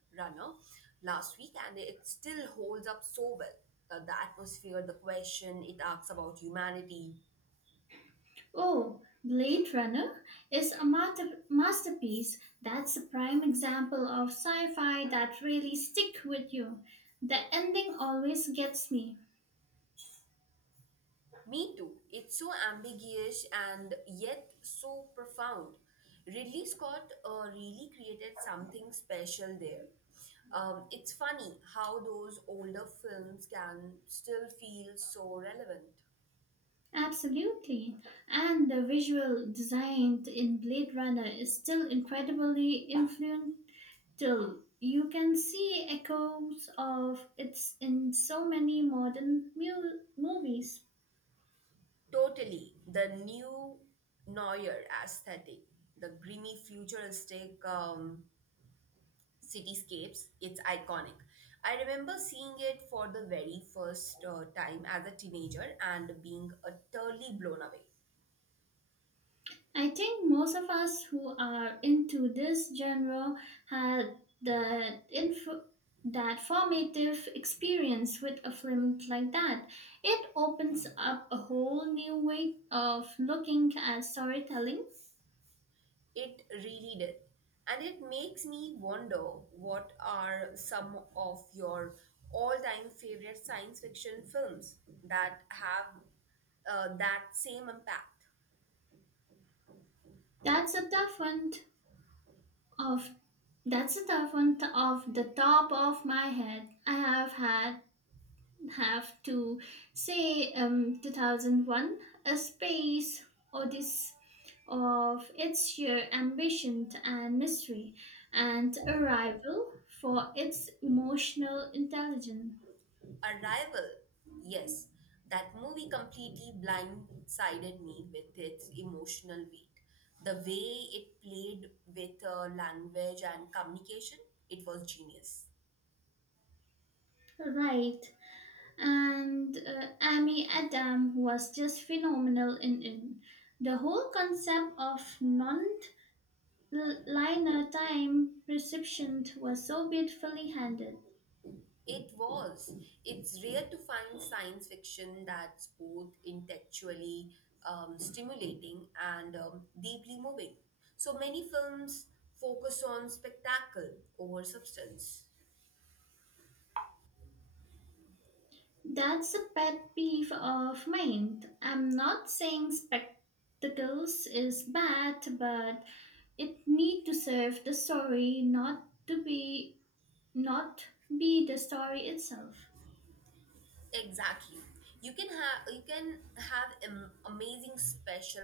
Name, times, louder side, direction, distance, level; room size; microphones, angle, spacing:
voice 1, 0.1-3.6 3.9-7.2 21.5-29.9 30.1-35.9 52.1-53.8 54.3-55.6 56.0-58.3 59.5-67.8 86.2-87.3 87.7-96.1 96.6-98.1 98.9-99.0 99.3-99.4 99.7-100.5 102.3-102.4 118.1-118.2 118.8-119.1 120.1-120.2 120.8-121.0 122.6-122.8 123.0-124.9 125.3-129.6 130.2-134.2 134.5-135.4 138.6-138.7 149.0-149.1 150.6-150.8 151.0-151.1 151.4-160.6 161.0-162.0 162.4-165.2 166.4-166.5 168.0-168.1 182.7-188.4, right 6 dB, 45° right, 0.5 m, -41 dB
voice 2, 8.5-9.0 9.2-19.2 20.0-20.1 21.3-21.4 28.4-28.5 36.9-50.8 69.5-75.6 76.0-84.9 100.4-101.6 102.8-103.2 103.6-107.8 108.6-113.3 113.5-122.5 137.4-145.9 146.7-151.0 166.8-166.9 168.8-173.1 173.6-179.7 180.3-182.7, right 1 dB, 20° right, 0.9 m, -33 dB
6.7 x 2.6 x 2.5 m
wide cardioid pair, 95°, 31 cm